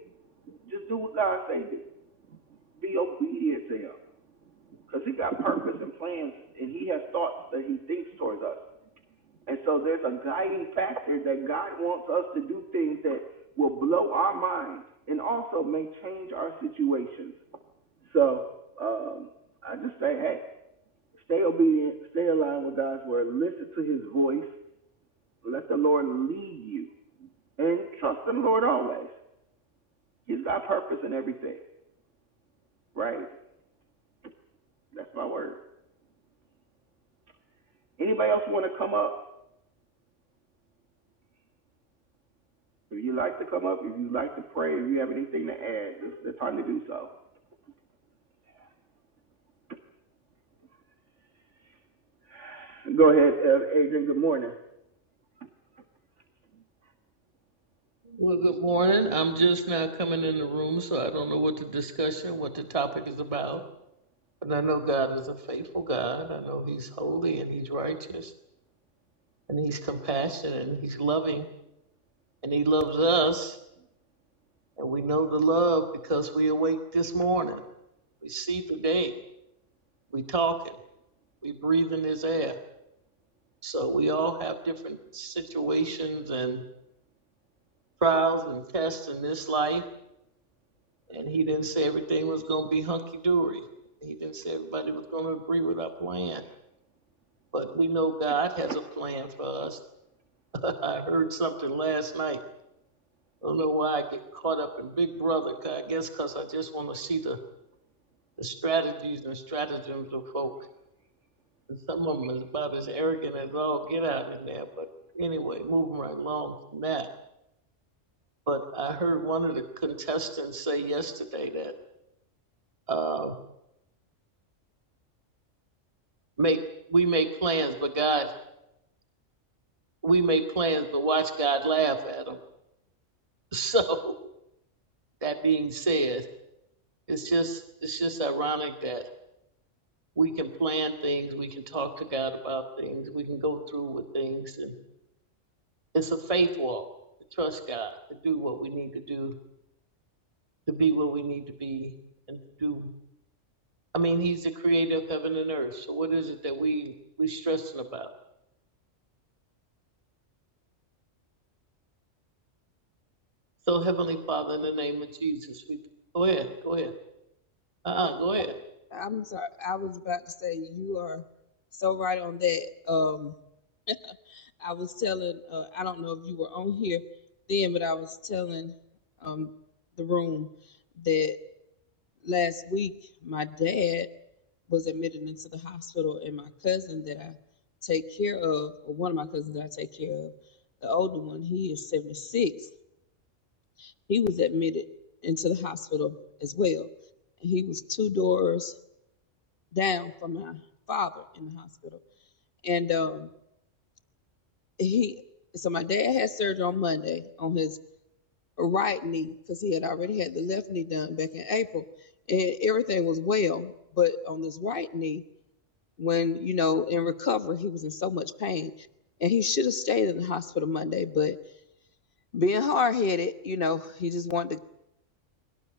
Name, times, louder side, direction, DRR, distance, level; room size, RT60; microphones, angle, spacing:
voice 1, 0.7-1.8 2.8-4.0 4.9-8.6 9.5-13.2 13.6-14.8 15.1-17.3 18.1-18.4 18.8-19.3 19.6-20.4 21.3-24.5 25.4-26.9 27.6-29.1 30.3-31.6 33.0-33.3 34.9-35.5 38.0-39.1 42.9-44.3 44.5-47.1 52.3-54.5 98.7-98.8, right 4 dB, 65° right, 7 dB, 2.0 m, -27 dB
voice 2, 58.0-63.6 64.4-68.3 69.5-71.5 72.4-73.6 74.8-77.6 78.2-79.1 80.1-80.8 81.4-82.6 83.6-86.6 88.0-89.8 91.1-93.7 94.0-96.4 97.5-99.8 100.5-102.4 103.4-107.4 108.4-110.5 111.7-114.9 115.1-117.1 118.5-121.7 122.9-123.4 126.4-126.6 126.9-128.3 130.0-132.4 133.5-134.1 135.2-136.3 137.1-139.1 140.2-144.7 145.9-146.9 147.3-149.3 150.7-151.9 152.3-152.9 153.9-158.1 163.7-165.8 166.1-166.9 167.8-168.5, right 2 dB, 25° right, 6 dB, 2.0 m, -28 dB
voice 3, 168.9-171.2 171.8-173.3 173.9-177.0 177.5-178.7 179.2-179.5 180.0-180.5 181.0-181.4 182.2-182.9 183.2-184.1 184.7-187.4 187.8-190.3 190.8-192.5 193.8-194.8 195.2-196.1 196.4-196.9 197.4-198.7 199.7-200.6 200.9-202.0 202.6-203.3 204.8-205.1 205.5-207.8 208.6-211.8 212.3-215.2 216.0-218.7 219.2-221.4 222.3-224.6, left 5 dB, 45° left, 12 dB, 1.4 m, -28 dB
24.0 x 18.5 x 9.0 m, 0.84 s
omnidirectional pair, 1.3 m